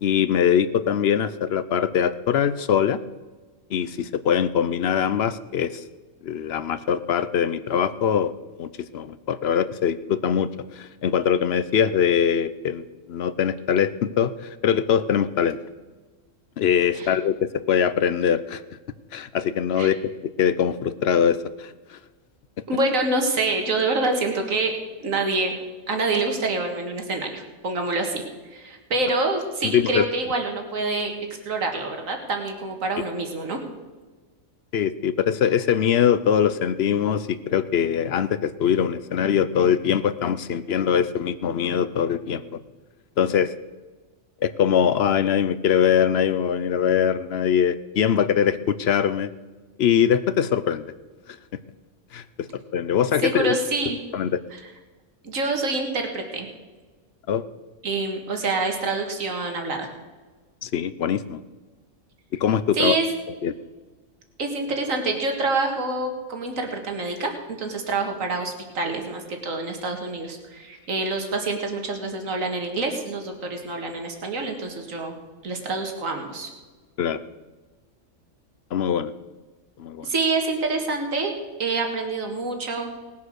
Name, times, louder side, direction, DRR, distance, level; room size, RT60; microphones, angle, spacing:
voice 1, 0.0-3.0 3.7-5.8 6.2-8.3 8.6-15.6 16.6-18.6 19.1-20.1 20.4-22.0 29.6-30.1 34.7-42.6 43.2-43.5 44.4-49.3 49.8-50.8 52.1-53.5 54.1-54.3 57.3-57.4 60.6-61.4 62.3-63.0 63.4-63.5 77.0-77.2 78.7-79.1 79.8-80.1, left 8 dB, 60° left, 14 dB, 0.8 m, -22 dB
voice 2, 22.7-25.5 25.9-31.1 31.5-33.6 53.2-54.0 55.2-56.5 57.8-59.9 62.7-63.1 64.4-67.3 67.6-75.1 75.4-76.5 80.0-81.3 81.6-82.9, right 3 dB, 90° right, 3 dB, 2.1 m, -26 dB
19.0 x 7.2 x 6.4 m, 1.3 s
omnidirectional pair, 1.3 m